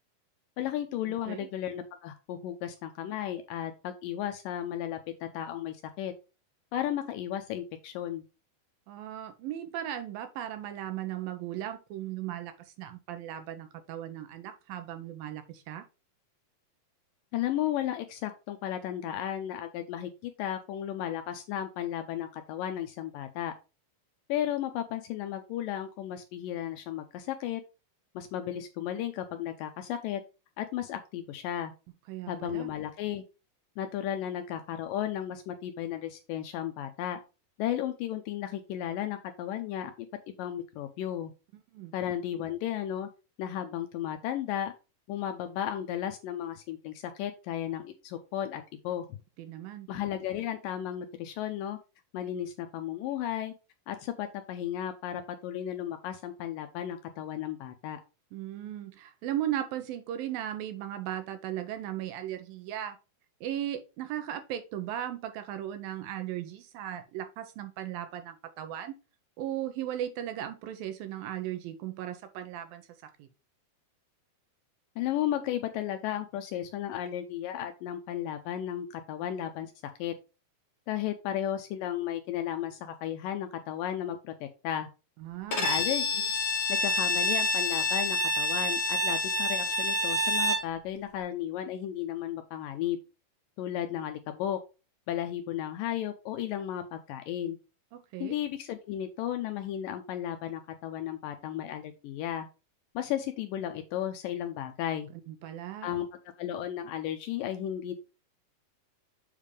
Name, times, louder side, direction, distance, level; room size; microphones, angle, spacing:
voice 1, 0.6-6.1 6.7-8.2 17.3-23.5 24.3-27.6 28.2-30.2 30.6-31.7 32.3-33.2 33.8-37.2 37.6-41.3 41.9-43.1 43.4-44.7 45.1-49.2 49.9-51.8 52.1-53.5 53.9-58.0 75.0-79.7 80.0-80.1 80.9-84.9 85.6-86.3 86.7-93.0 93.6-94.6 95.1-97.6 98.2-102.5 103.0-105.1 105.8-106.1 106.4-107.9, left 11 dB, 80° left, 2.0 m, -34 dB
voice 2, 8.9-15.9 32.1-32.7 41.7-41.9 49.4-49.9 58.3-63.0 63.4-69.0 69.4-73.3 85.2-85.7 97.9-98.3 105.3-105.9, right 11 dB, 75° right, 2.4 m, -37 dB
Bowed string instrument, 85.5-90.7, left 1 dB, 45° left, 1.3 m, -28 dB
7.4 x 3.5 x 4.8 m
omnidirectional pair, 4.4 m